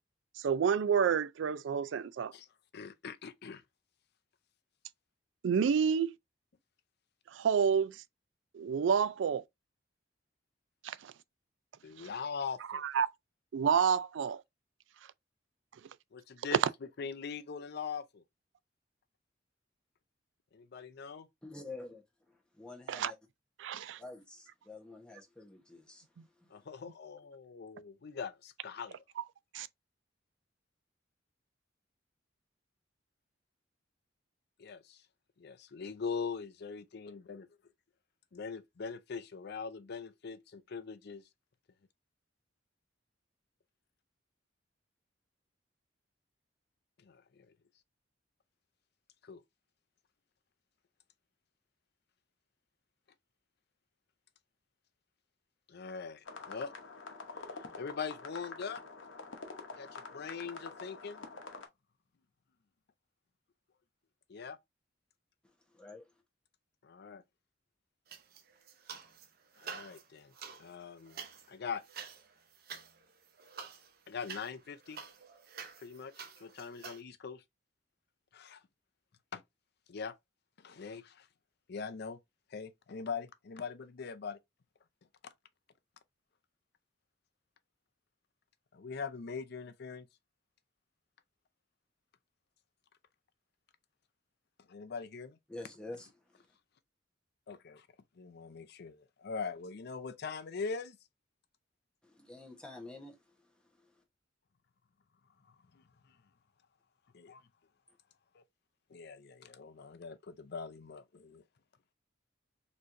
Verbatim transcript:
So one word throws the whole sentence off. Me holds lawful. Lawful. Lawful. What's the difference between legal and lawful? Anybody know? Yeah. One has rights, the other one has privileges. Oh, we got a scholar. Yes, yes. Legal is everything benefit, benef- beneficial, right? All the benefits and privileges. All right, here it is. Cool. All right. Well, everybody's warmed up. Got your brains are thinking. Yeah. Right. All right. All right then. Um, I got. I got nine fifty, pretty much. What time is it on the East Coast? Yeah. Nay. Yeah. No. Hey. Anybody? Anybody but a dead body. Are we having major interference? Anybody hear me? Yes, yes. Okay, okay. Didn't want to make sure that. All right. Well, you know what time it is? Game time, ain't it? Yeah. Yeah, yeah, yeah. Hold on. I got to put the volume up.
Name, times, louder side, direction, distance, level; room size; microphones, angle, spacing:
voice 1, 0.4-2.3 5.4-6.1 7.3-8.0 8.5-9.4 10.8-11.1 12.0-12.1 12.8-13.1 13.5-14.4 22.9-23.1 23.6-24.0 29.2-29.3 29.5-29.7, right 7 dB, 70° right, 0.4 m, -29 dB
voice 2, 2.7-3.6 11.8-12.8 16.1-16.6 17.0-18.2 20.5-21.3 26.5-29.0 34.6-35.0 35.4-37.5 38.3-41.2 47.0-47.5 49.2-49.4 55.7-56.7 57.8-58.8 59.8-61.2 64.3-64.6 66.8-67.2 69.6-70.3 70.6-71.2 71.5-71.8 74.1-75.0 75.8-77.4 78.3-78.6 79.3-79.4 79.9-80.1 80.6-81.3 81.7-82.2 82.5-84.4 85.2-85.3 88.7-90.1 94.7-95.4 97.5-97.9 98.2-101.0 105.7-105.8 107.1-107.4 108.3-108.4 108.9-111.4, left 5 dB, 60° left, 0.5 m, -42 dB
voice 3, 21.4-23.1 24.0-26.1 26.4-26.5 65.4-66.1 95.5-96.5 102.0-103.2 103.7-103.9, left 2 dB, 5° left, 1.1 m, -48 dB
sound 1, 56.3-61.7, left 4 dB, 80° left, 0.9 m, -47 dB
sound 2, 68.1-69.3 69.5-77.0, right 6 dB, 55° right, 0.7 m, -48 dB
4.3 x 3.0 x 2.6 m
head